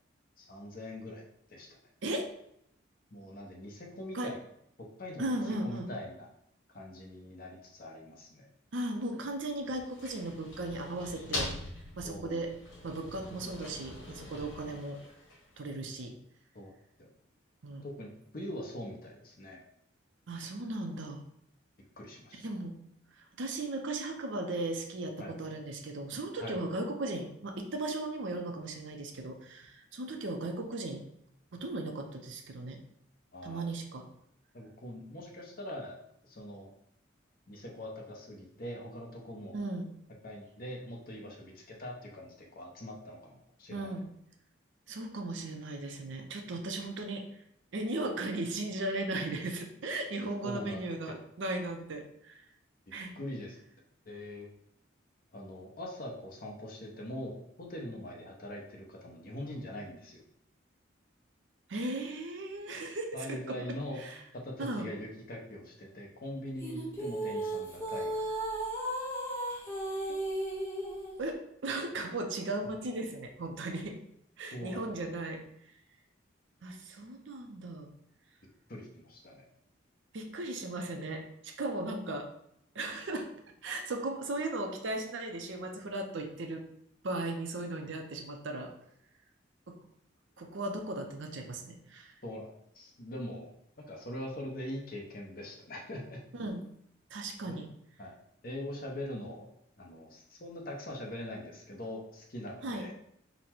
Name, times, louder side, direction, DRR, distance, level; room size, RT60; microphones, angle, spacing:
voice 1, 0.4-1.2 1.5-1.8 3.1-4.4 5.0-6.2 6.7-8.5 12.0-12.4 16.5-16.7 17.0-17.1 17.8-19.6 22.0-22.4 25.2-25.3 26.4-26.6 33.3-33.7 34.5-36.0 36.2-36.7 37.5-39.6 40.2-44.0 50.4-51.2 53.1-53.6 54.1-54.5 55.3-60.2 63.1-64.0 64.3-68.3 74.5-74.8 78.7-79.5 92.2-92.5 92.7-93.5 93.8-96.2 97.5-97.6 98.0-98.2 98.4-99.5 99.8-102.9, left 1 dB, 45° left, 0 dB, 0.7 m, -42 dB
voice 2, 2.0-2.3 4.1-4.3 5.2-5.9 8.7-11.5 12.0-12.5 12.8-15.0 15.6-16.2 17.6-17.8 20.3-21.2 22.3-22.8 23.4-31.0 31.5-32.8 33.4-34.1 39.5-39.9 43.7-44.1 44.9-47.3 47.7-52.5 52.9-53.1 61.7-64.2 64.6-64.9 70.1-70.2 71.2-74.0 74.4-75.4 76.6-77.9 80.1-82.3 82.7-83.3 83.6-86.6 87.0-88.7 89.7-89.8 90.4-92.1 96.3-96.7 97.1-97.7 102.6-102.9, right 2 dB, 65° right, 4 dB, 0.5 m, -37 dB
sound 1, 9.6-15.7, left 2 dB, 80° left, 1.3 m, -42 dB
sound 2, 66.6-71.1, right 1 dB, 10° left, 0.9 m, -35 dB
3.9 x 2.1 x 4.3 m, 0.74 s
head